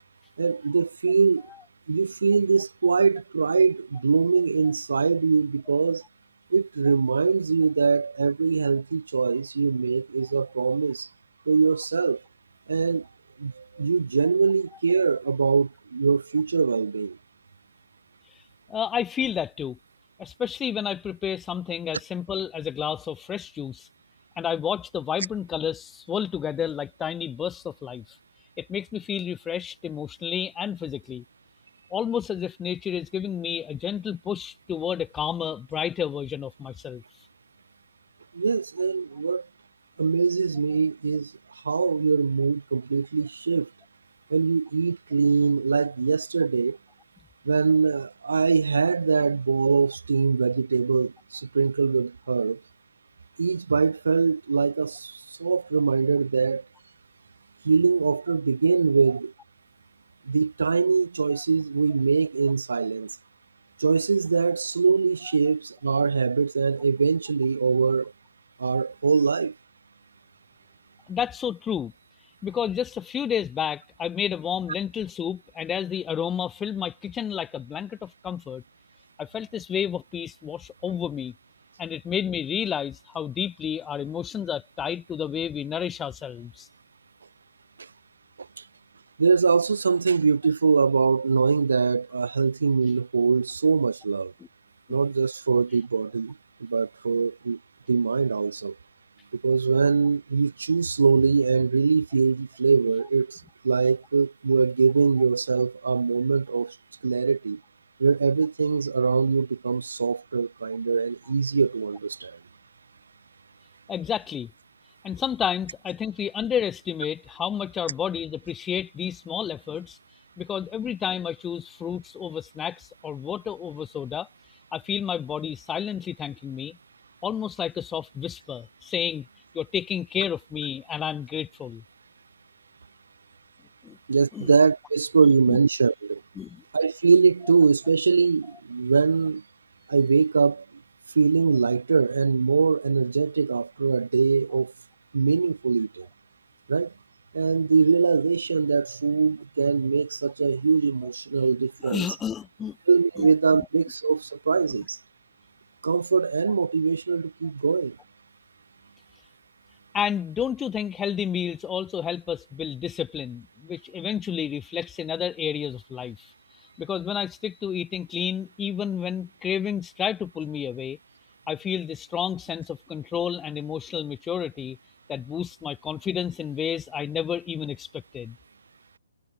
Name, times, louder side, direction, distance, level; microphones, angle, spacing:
voice 1, 0.4-1.4 1.9-6.0 6.5-11.1 11.5-12.2 12.7-13.0 13.4-17.2 38.3-39.5 40.0-41.3 41.6-43.7 44.3-46.8 47.4-52.6 53.4-56.6 57.6-59.3 60.3-63.2 63.8-68.1 68.6-69.5 89.2-94.3 94.9-96.3 96.6-97.6 97.9-98.7 99.3-106.8 107.0-107.6 108.0-112.4 134.1-136.2 136.7-139.4 139.9-140.6 141.1-144.7 145.1-146.1 146.7-146.9 147.3-152.1 152.9-155.0 155.8-158.0, right 5 dB, 85° right, 2.5 m, -22 dB
voice 2, 18.7-19.8 20.2-23.9 24.4-28.0 28.6-31.2 31.9-37.0 61.3-61.4 71.1-71.9 72.4-78.6 79.2-81.3 81.8-86.7 113.9-114.5 115.0-120.0 120.4-124.3 124.7-126.8 127.2-129.3 129.5-131.8 133.8-134.0 134.3-134.5 135.5-135.6 136.4-136.6 151.8-152.8 153.2-153.3 159.9-166.3 166.8-171.0 171.5-174.8 175.1-178.4, left 8 dB, 10° left, 0.4 m, -30 dB
hypercardioid pair, 175°, 0 cm